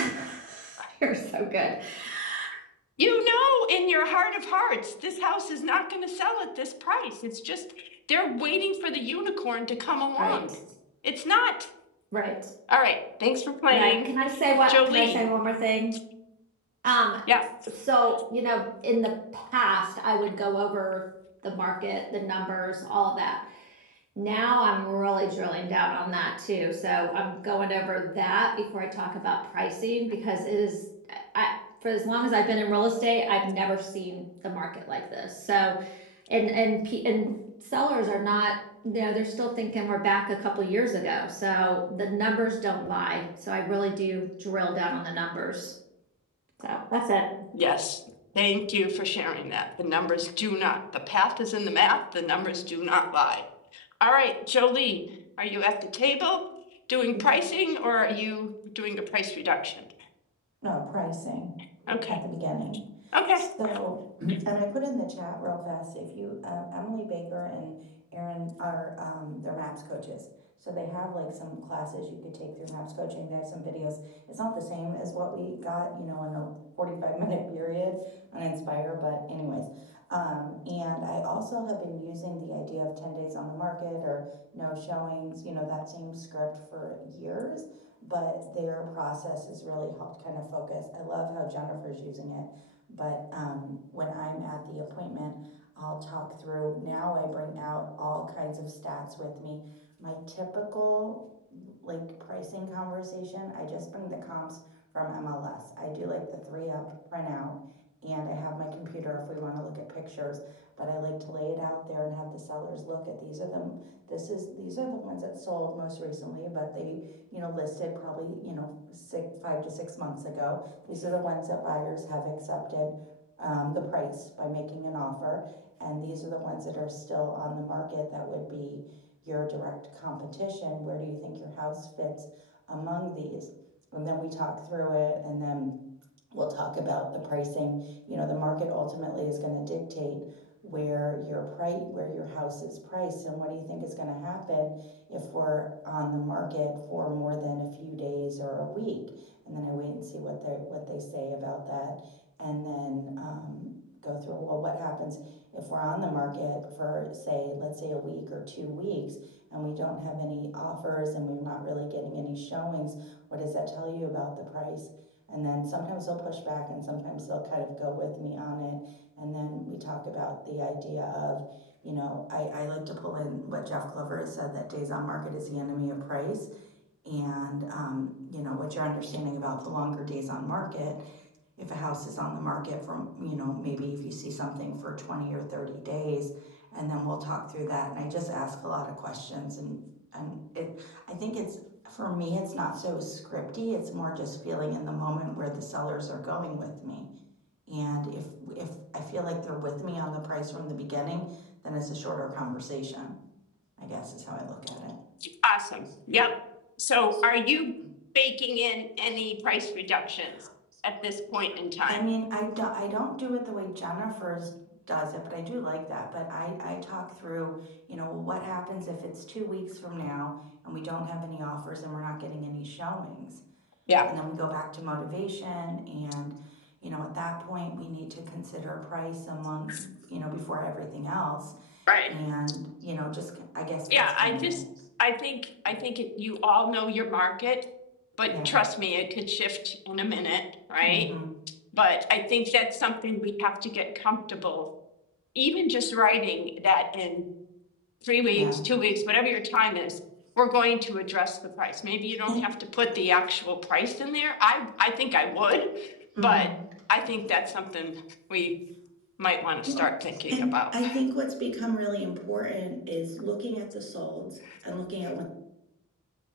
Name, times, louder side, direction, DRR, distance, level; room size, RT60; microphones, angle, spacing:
voice 1, 0.0-2.6 10.2-10.4 12.1-12.5 13.7-15.9 16.8-17.2 17.9-21.0 21.4-23.7 24.2-30.8 31.1-31.5 31.8-37.3 37.7-38.6 38.8-45.7 46.6-47.3, right 2 dB, 35° right, 2 dB, 0.6 m, -27 dB
voice 2, 3.0-10.5 11.0-11.5 12.7-14.1 14.7-15.2 17.3-17.4 47.5-48.0 48.3-50.8 51.1-53.4 53.7-55.0 55.4-56.4 56.9-59.8 61.9-62.2 63.1-63.5 205.2-206.3 206.8-207.7 208.1-210.4 210.8-212.0 223.9-224.0 229.7-229.8 231.9-232.1 233.9-234.5 235.0-237.6 238.2-240.4 240.7-241.1 241.7-244.7 245.4-247.2 248.0-249.9 250.4-252.5 252.8-255.9 256.2-256.5 256.9-257.9 258.3-258.5 259.2-261.0, left 5 dB, 80° left, 6 dB, 0.7 m, -26 dB
voice 3, 60.6-61.5 61.8-67.8 68.1-70.2 70.6-76.5 76.8-84.2 84.5-87.6 88.0-92.5 92.9-95.4 95.8-99.6 100.0-101.2 101.5-104.6 104.9-106.8 107.1-107.6 108.0-117.0 117.3-122.9 123.4-125.4 125.8-128.8 129.2-132.2 132.7-133.5 133.9-135.7 136.3-152.1 152.4-153.7 154.0-164.9 165.3-171.4 171.8-176.6 177.0-181.2 181.6-189.8 190.1-191.6 191.8-197.1 197.7-203.1 203.8-204.9 207.1-207.3 209.1-209.2 210.2-210.5 211.3-211.6 211.9-214.5 214.9-220.3 220.6-223.3 223.9-234.6 235.7-235.8 238.3-238.6 240.8-241.3 248.3-248.6 252.3-252.5 256.1-256.5 259.7-259.9 260.3-265.2, equal, 65° right, -1 dB, 2.0 m, -34 dB
7.7 x 2.6 x 5.5 m, 0.80 s
head